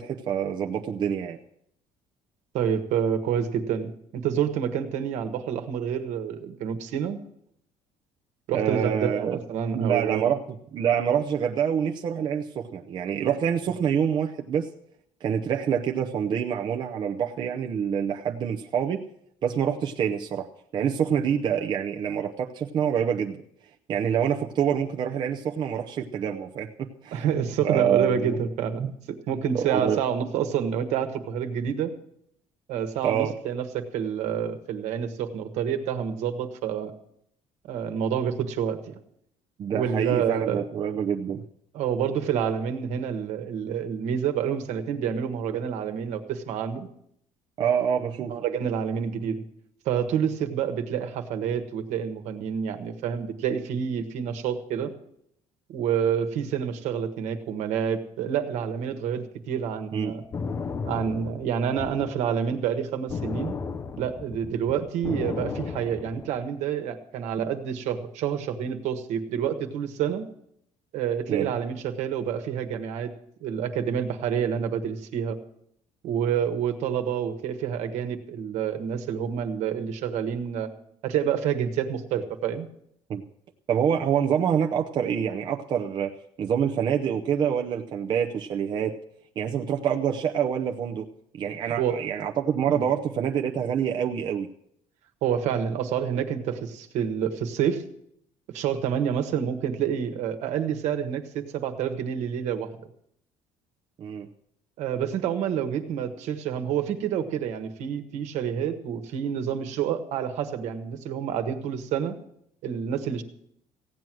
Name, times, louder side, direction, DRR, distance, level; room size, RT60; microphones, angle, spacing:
voice 1, 0.0-1.4 8.5-9.4 9.7-14.7 15.2-19.1 19.4-20.5 20.7-23.4 23.9-27.3 27.6-28.4 28.8-28.9 29.5-30.0 33.0-33.3 39.6-41.4 47.6-48.3 59.9-60.1 71.3-71.5 83.1-83.2 83.7-88.9 89.4-91.1 91.4-94.5 104.0-104.3, right 8 dB, 35° right, 3 dB, 0.7 m, -26 dB
voice 2, 2.5-7.2 8.5-10.3 27.1-31.9 32.7-36.9 37.7-39.0 39.7-40.6 41.7-46.9 48.3-49.4 49.8-54.9 55.7-60.2 60.8-63.5 64.0-70.2 70.9-73.1 73.4-75.4 76.0-80.7 81.0-82.7 91.8-92.0 92.7-92.8 95.2-97.8 98.5-102.7 104.8-112.1 112.6-113.2, right 8 dB, 65° right, 7 dB, 1.4 m, -28 dB
sound 1, 60.1-62.2 63.1-66.4, left 5 dB, 20° left, 0.6 m, -33 dB
16.0 x 9.2 x 6.1 m, 0.72 s
cardioid pair, 165°, 13 cm